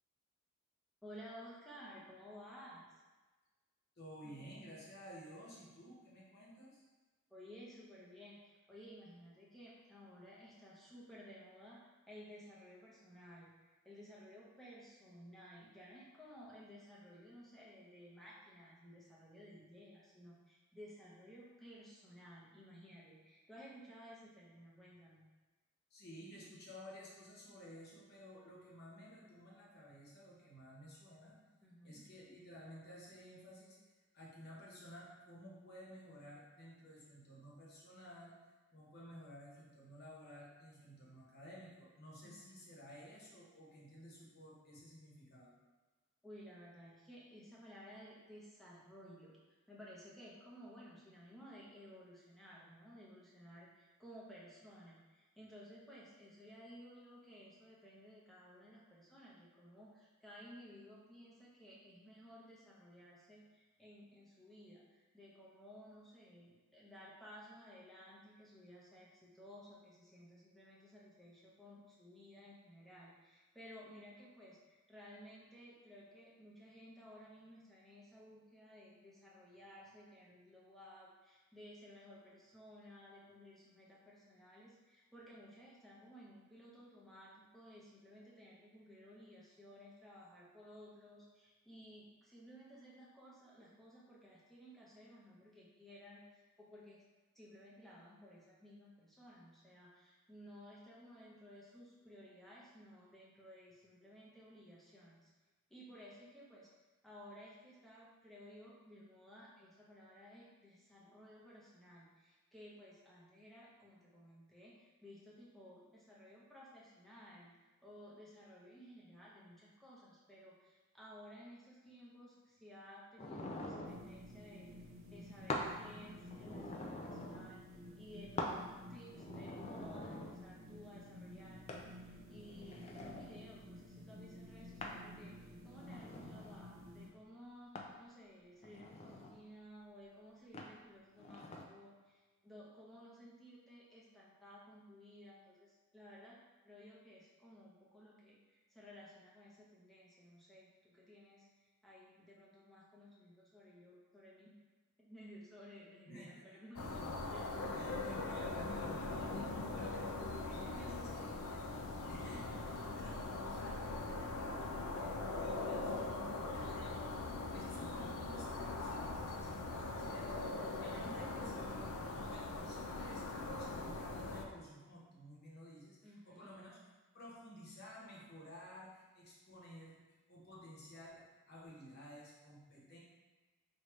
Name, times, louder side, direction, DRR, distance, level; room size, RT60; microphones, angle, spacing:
voice 1, 1.0-2.9 4.2-4.4 7.3-25.2 31.6-32.0 42.2-42.7 46.2-49.4 49.7-97.0 97.3-105.3 105.7-106.7 107.0-117.5 117.8-124.7 125.1-127.6 128.0-154.5 155.0-158.2 159.2-159.6 160.0-161.1 170.6-171.3 176.0-176.5, equal, ahead, -6 dB, 0.7 m, -57 dB
voice 2, 4.0-6.8 25.9-31.4 31.8-33.8 34.1-38.4 38.7-45.5 156.1-156.4 157.7-159.4 159.7-167.0 167.4-170.3 170.8-176.0 176.2-176.8 177.1-180.0 180.3-183.0, equal, 50° left, -5 dB, 1.0 m, -54 dB
sound 1, 123.2-124.0 125.5-125.8 126.2-127.5 128.4-128.6 129.1-130.4 131.7-131.9 132.5-133.3 134.8-135.1 135.7-136.7 137.8-138.0 138.6-139.4 140.5-140.8 141.2-141.7, left 2 dB, 30° left, 0.3 m, -44 dB
sound 2, 123.8-137.1, equal, 65° right, 0.7 m, -53 dB
sound 3, 156.8-174.4, left 2 dB, 90° left, 0.5 m, -41 dB
4.8 x 2.7 x 3.1 m, 1.2 s
head